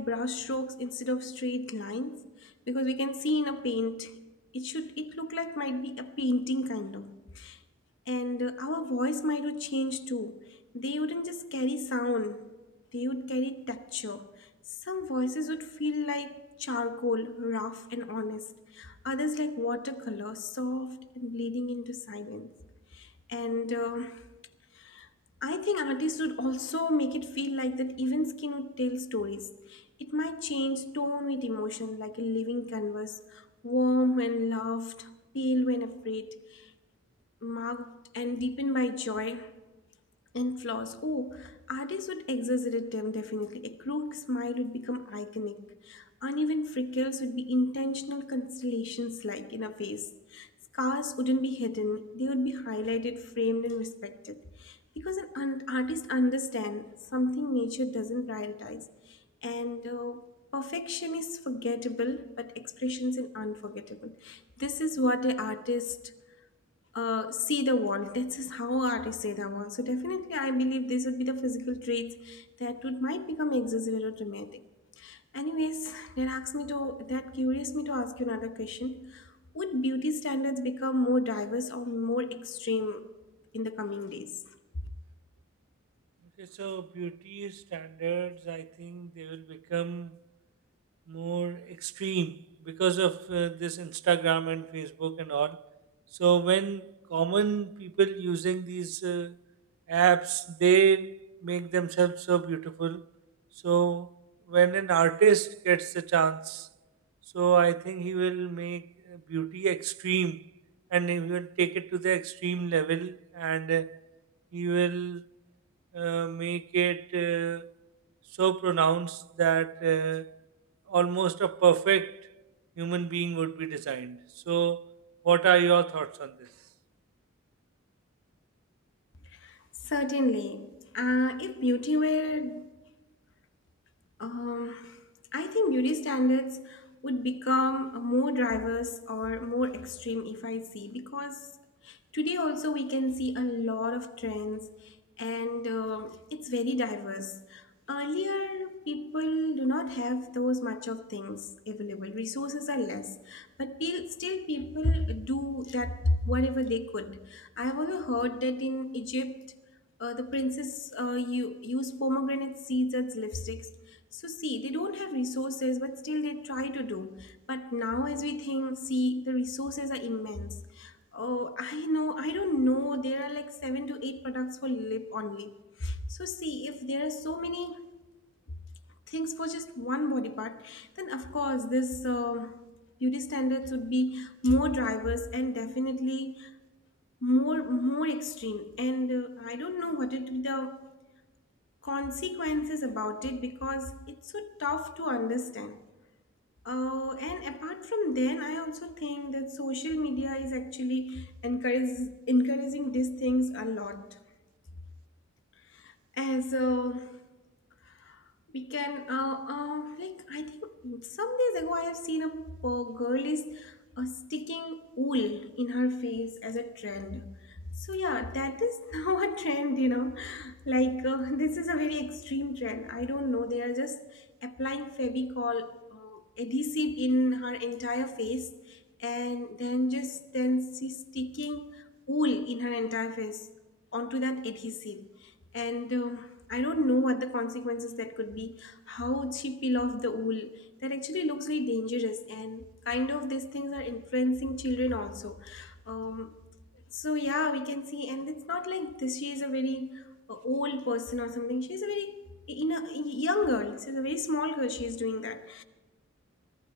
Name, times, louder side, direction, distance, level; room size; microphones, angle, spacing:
voice 1, 0.0-4.1 4.5-7.6 8.1-10.5 10.7-12.4 12.9-14.5 14.8-22.5 22.9-24.3 24.7-25.1 25.4-35.1 35.3-36.7 37.4-39.5 40.3-50.5 50.7-60.2 60.5-66.0 66.9-74.6 75.0-79.3 79.5-83.1 83.5-84.3 129.3-129.6 129.8-132.7 134.2-135.0 135.3-141.5 141.8-159.4 160.0-163.8 164.1-175.5 175.8-177.9 179.1-182.6 183.0-186.5 187.2-190.8 191.8-195.8 196.6-204.2 205.7-207.2 208.0-208.2 208.5-231.8 232.1-233.5 233.9-246.3 246.9-252.2 252.5-255.6, left 2 dB, 60° left, 0.9 m, -31 dB
voice 2, 86.4-90.2 91.1-95.6 96.2-99.3 99.9-101.1 101.4-103.0 103.6-104.1 104.5-106.7 107.3-110.4 110.9-114.0 114.5-115.2 115.9-117.7 118.4-120.4 120.9-122.2 122.8-124.2 124.5-124.9 125.2-126.5, right 8 dB, 85° right, 0.4 m, -27 dB
23.0 x 15.0 x 3.2 m
head